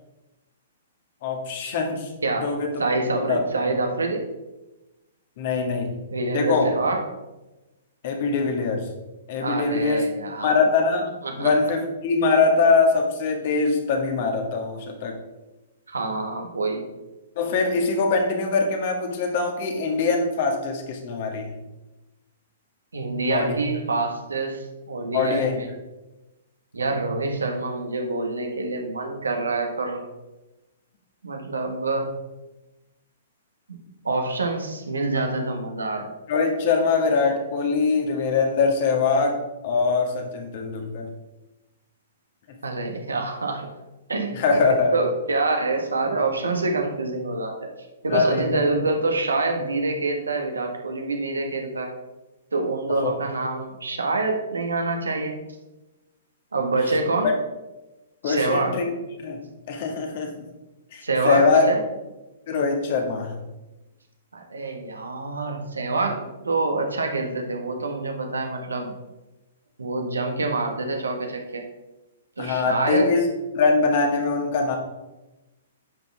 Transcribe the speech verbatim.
Options क्या? दोगे तो मैं साइज अफ बताता हूँ। साइज अफरीदी, नहीं नहीं। वीरेंद्र देखो, सहवाग। AB de Villiers. एबी अरे डिविलियर्स मारा था ना, यार वन फिफ्टी मारा था, सबसे तेज तभी मारा था वो शतक। हाँ वही। तो फिर इसी को कंटिन्यू करके मैं पूछ लेता हूँ कि इंडियन फास्टेस्ट किसने मारी है? इंडिया की ओडीआई। फास्टेस्ट ओडीआई ओडीआई में। में। यार रोहित शर्मा मुझे बोलने के लिए मन कर रहा है, पर मतलब ऑप्शंस मिल जाते तो मजा आता। रोहित शर्मा, विराट कोहली, वीरेंद्र सहवाग और सचिन तेंदुलकर। अरे यार ये तो क्या है, सारे ऑप्शन से कंफ्यूजिंग हो जाते हैं। देखो सचिन अरे तेंदुलकर तो शायद धीरे खेलता है, विराट कोहली भी धीरे खेलता है, तो उन दोनों का नाम शायद नहीं आना चाहिए। अब बचे कौन? But question Sehwag. Trick. Sehwag से। सहवाग, रोहित शर्मा। अरे यार सहवाग तो अच्छा खेलते थे, वो तो मुझे पता है, मतलब वो जम के मारते थे चौके छक्के। तो हाँ, शायद तेईस रन बनाने में उनका नाम।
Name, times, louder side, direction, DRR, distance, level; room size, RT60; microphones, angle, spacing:
voice 1, 1.2-2.1 2.4-2.8 3.2-3.4 5.4-6.0 6.3-6.8 8.0-8.9 9.3-10.1 10.4-11.1 11.4-15.2 17.4-21.5 23.3-23.6 25.1-25.6 36.3-41.1 44.3-44.9 48.1-48.7 53.0-53.1 57.2-57.4 58.2-58.9 59.2-60.3 60.9-61.7 62.5-63.4 72.4-73.3 73.5-74.8, left 4 dB, 50° left, 2 dB, 1.8 m, -23 dB
voice 2, 2.8-4.3 6.1-7.0 9.4-10.6 11.2-11.5 15.9-16.8 22.9-25.7 26.7-30.0 31.2-32.1 33.7-33.8 34.0-36.1 42.6-43.7 44.1-44.4 44.6-47.5 48.0-51.9 52.5-55.4 56.5-57.3 58.2-58.8 61.0-61.8 64.3-68.9 69.8-71.6 72.4-73.1, right 3 dB, 85° right, 3 dB, 1.5 m, -26 dB
10.0 x 6.1 x 3.5 m, 1.0 s
figure-of-eight pair, 120°, 0 cm